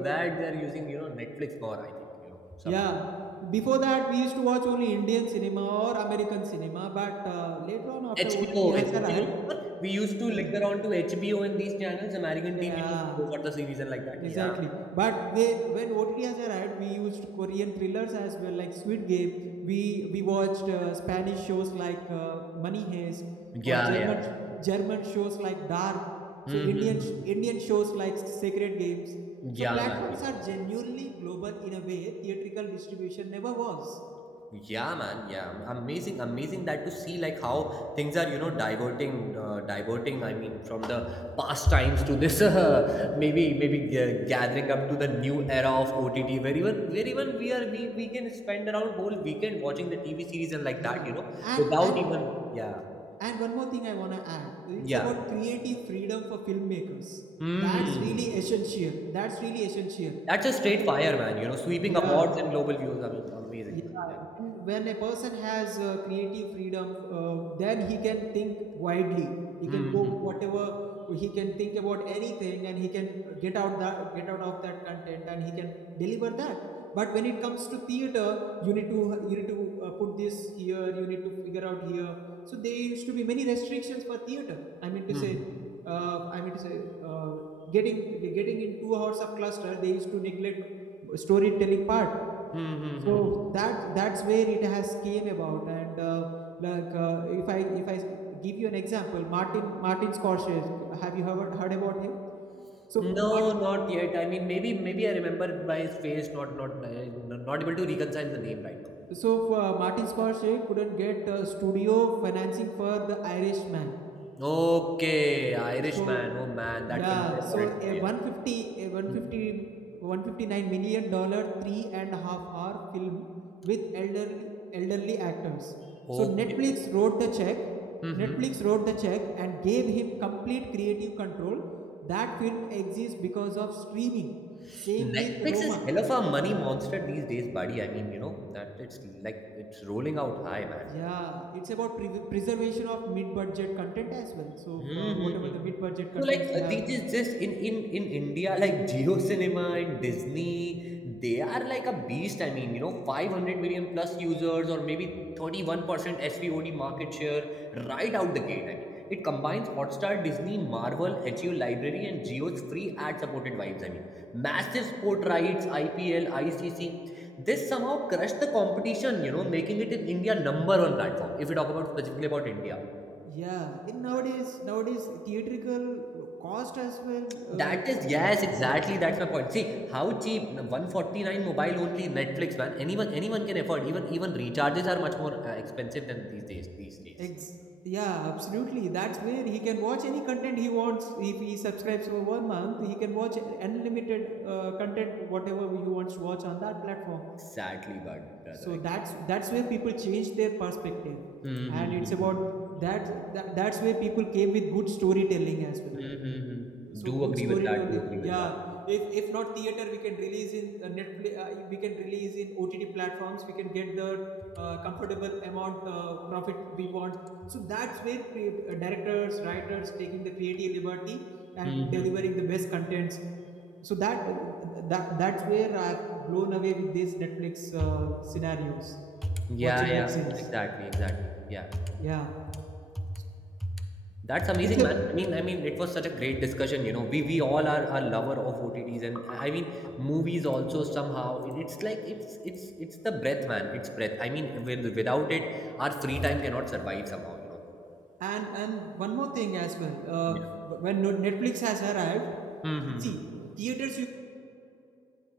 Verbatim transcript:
that they are using, you know, Netflix more, I think, you know. Some Yeah. Before that, we used to watch only Indian cinema or American cinema, but uh, later on, after H B O, O T T has H B O. arrived, We used to lick around to H B O and these channels. American T V used to go yeah, for the series and like that. Yeah. exactly. But they, when O T T has arrived, we used Korean thrillers as well, like Squid Game. We we watched uh, Spanish shows like uh, Money Heist, or Yeah, yeah. German German shows like Dark. So Indian sh- Mm-hmm. Indian shows like Sacred Games. So Yeah, man. platforms are genuinely global in a way theatrical distribution never was. Yeah, man. Yeah, amazing, amazing that to see like how things are, you know, diverting, uh, diverting. I mean, from the past times to this, uh, maybe, maybe uh, gathering up to the new era of O T T, where even, where even we are, we, we can spend around whole weekend watching the T V series and like that, you know, Yeah, and without and even, yeah, and one more thing I wanna add, it's yeah. about creative freedom for filmmakers. That's Hmm. really essential. That's really essential. That's a straight fire, man. You know, sweeping awards Yeah. and global views. I mean, amazing. Yeah, Yeah. and when a person has uh, creative freedom, uh, then he can think widely. He can go Hmm. whatever he can think about anything, and he can get out that get out of that content, and he can deliver that. But when it comes to theater, you need to you need to uh, put this here. You need to figure out here. So there used to be many restrictions for theater. I mean to say, Hmm. uh, I mean to say, uh, getting getting in two hours of cluster, they used to neglect storytelling part. Hmm. Hmm. So Hmm. that that's where it has came about. And uh, like uh, if I if I give you an example, Martin Martin Scorsese, have you heard heard about him? So No, Martin, not yet. I mean, maybe, maybe I remember by his face, not, not, uh, not able to reconcile the name right now. so uh, Martin Scorsese couldn't get uh, studio financing for The Irishman. Okay, Irishman. Oh So man, that film is yeah, so excellent. a Yeah. one hundred fifty a one hundred fifty one hundred fifty-nine million dollar three and a half hour film with elderly elderly actors. So Okay. Netflix wrote the check. Mm-hmm. Netflix wrote the check and gave him complete creative control. That film exists because of streaming. Same with Netflix is Roma. hell of a money monster these days, buddy. I mean, you know, that it's like it's rolling out high, man. Yeah, it's about pre- preservation of mid-budget content as well. So uh, whatever the Mm-hmm. mid-budget So like contents we uh, have. this is just in in in India, like Geo Cinema and Disney, they are like a beast. I mean, you know, five hundred million plus users or maybe thirty-one percent S V O D market share right out the gate. I mean, it combines Hotstar, Disney, Marvel, H U library, and Geo's free ad-supported vibes. I mean, massive sport rights, I P L, I C C. This somehow crushed the competition, you know, making it in India number one platform. If we talk about specifically about India. Yeah, in nowadays nowadays theatrical cost as well. That is, Uh, yes, exactly. That's my point. See how cheap one forty-nine mobile only Netflix, man. Anyone anyone can afford. Even even recharges are much more uh, expensive than these days. These days. Ex- yeah, absolutely. That's where he can watch any content he wants. If he subscribes for one month, he can watch unlimited uh, content, whatever he wants to watch on that platform. Exactly, but brother. So that's that's where people change their perspective, and it's Mm-hmm. about that, that that's where people came with good storytelling as well. Mm-hmm. So Do good agree with that. Do storytelling, agree with that. yeah. If if not theater, we can release in uh, Netflix. Uh, we can release in O T T platforms. We can get the uh, comfortable amount uh, profit we want. So that's where cre- uh, directors, writers taking the creative liberty and Mm-hmm. delivering the best contents. So that that that's where I've blown away with these Netflix uh, scenarios, Yeah, watching web yeah, series. exactly, exactly. Yeah. Yeah, That's it's amazing, man. I a mean, I mean, it was such a great discussion. You know, we we all are a lover of O T Ts, and I mean, movies also somehow. it- It's like it's it's it's the breath, man. It's breath. I mean, with, without it, our free time cannot survive somehow. You know. And and one more thing as well. Uh, Yeah. when Netflix has arrived, see, Mm-hmm. theaters you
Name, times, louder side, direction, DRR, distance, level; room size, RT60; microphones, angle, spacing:
voice 1, 0.0-1.9 2.2-2.4 2.6-2.9 8.2-14.6 23.5-24.1 26.5-26.9 29.4-30.2 34.5-52.8 54.8-55.1 57.4-58.2 60.3-63.8 69.7-70.1 85.1-85.4 92.5-93.2 103.0-108.8 114.4-118.0 119.1-119.2 126.1-126.3 126.6-126.7 128.0-128.4 134.7-140.9 144.8-145.5 146.2-158.7 159.1-164.0 164.3-172.8 177.5-187.1 197.6-198.8 201.4-202.3 205.9-206.7 206.9-208.5 221.6-222.1 227.8-227.9 229.2-230.1 230.5-231.8 233.0-233.1 233.6-233.7 234.2-242.1 242.4-247.6 250.3-250.4 252.6-253.2, equal, ahead, 4 dB, 0.9 m, -30 dB
voice 2, 2.6-3.1 3.4-9.3 10.2-10.5 12.5-13.2 14.2-23.2 23.6-26.0 26.5-29.1 29.6-34.0 50.8-51.1 51.4-52.0 53.2-57.2 57.6-60.2 60.8-60.9 61.8-62.3 63.6-69.3 69.6-70.8 71.1-76.6 76.9-82.2 82.5-85.4 85.8-90.6 91.0-92.2 93.0-96.3 96.6-102.1 102.6-102.7 102.9-103.4 109.1-113.9 116.0-116.2 116.9-119.6 120.0-123.2 123.6-125.7 126.1-127.7 128.1-131.6 132.0-134.3 134.8-135.8 140.8-146.7 173.2-178.7 187.2-187.5 187.8-197.2 198.5-201.2 201.7-206.0 206.9-208.6 208.9-214.2 214.6-217.2 217.5-221.2 221.6-223.2 223.8-229.0 229.6-230.5 232.0-232.3 234.6-235.0 248.2-252.3 252.8-254.1, right 6 dB, 60° right, 8 dB, 0.5 m, -31 dB
8.2 x 7.8 x 3.5 m, 2.7 s
hypercardioid pair, 45°, 15 cm